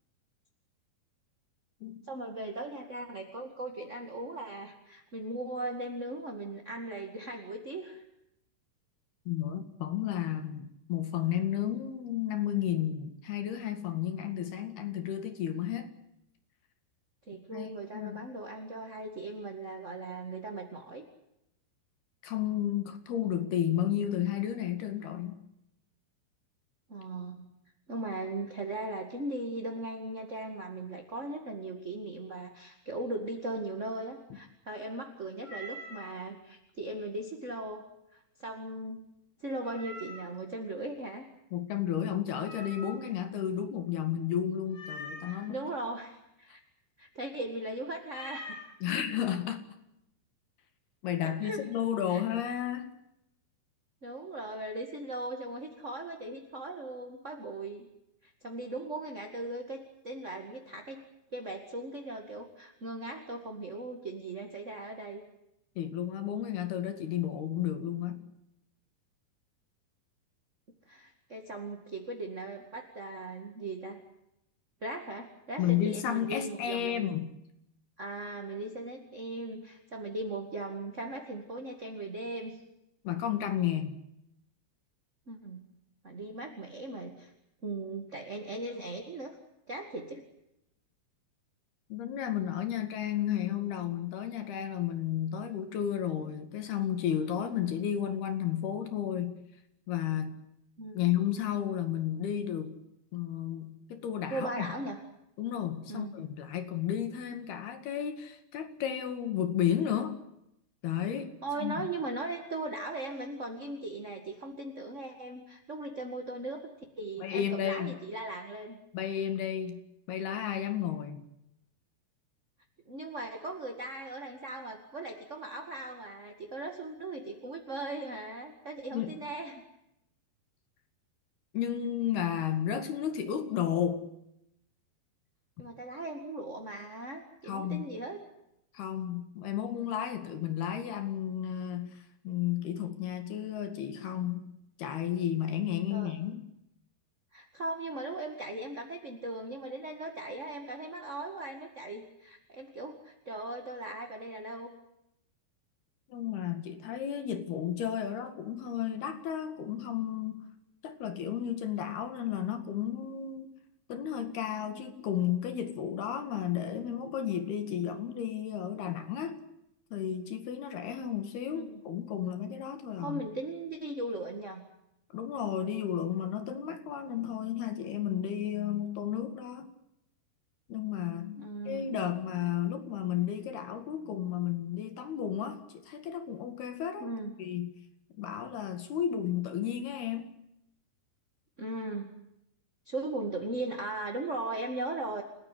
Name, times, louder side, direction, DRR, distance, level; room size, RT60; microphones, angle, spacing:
voice 1, 2.0-8.0 17.3-21.0 26.9-27.5 27.9-37.9 38.1-39.1 39.4-41.3 45.2-46.6 47.0-48.6 51.2-51.6 52.1-52.2 54.0-57.9 58.2-61.0 61.3-65.2 70.9-74.0 74.8-77.1 78.0-82.6 85.3-85.7 86.0-87.3 87.6-89.3 89.7-90.2 100.8-101.1 104.3-105.0 105.9-106.2 111.4-118.8 122.9-129.6 135.6-138.2 145.9-146.1 147.3-154.7 171.5-171.8 173.0-174.7 181.4-182.0 187.0-187.3 191.6-192.1 192.8-195.2, right 2 dB, 30° right, 3 dB, 1.5 m, -38 dB
voice 2, 9.3-15.9 17.5-18.2 22.2-25.4 41.5-45.6 48.8-49.6 51.0-52.9 65.8-68.2 75.6-77.3 83.0-84.0 91.9-99.4 99.9-100.4 100.9-102.8 103.1-104.7 105.4-110.2 110.8-111.9 117.2-117.9 118.9-121.3 128.9-129.1 131.5-134.1 137.5-137.9 138.7-144.5 144.8-146.4 156.1-160.5 160.8-163.5 163.9-169.4 169.9-173.2 175.1-179.7 180.7-187.1 187.4-187.8 188.2-190.3, left 10 dB, 70° left, 8 dB, 4.0 m, -33 dB
Meow, 35.4-36.2 39.6-40.4 42.4-43.2 44.7-45.4 48.1-48.7, left 1 dB, 50° left, 7.0 m, -44 dB
30.0 x 14.5 x 9.8 m, 0.82 s
omnidirectional pair, 4.7 m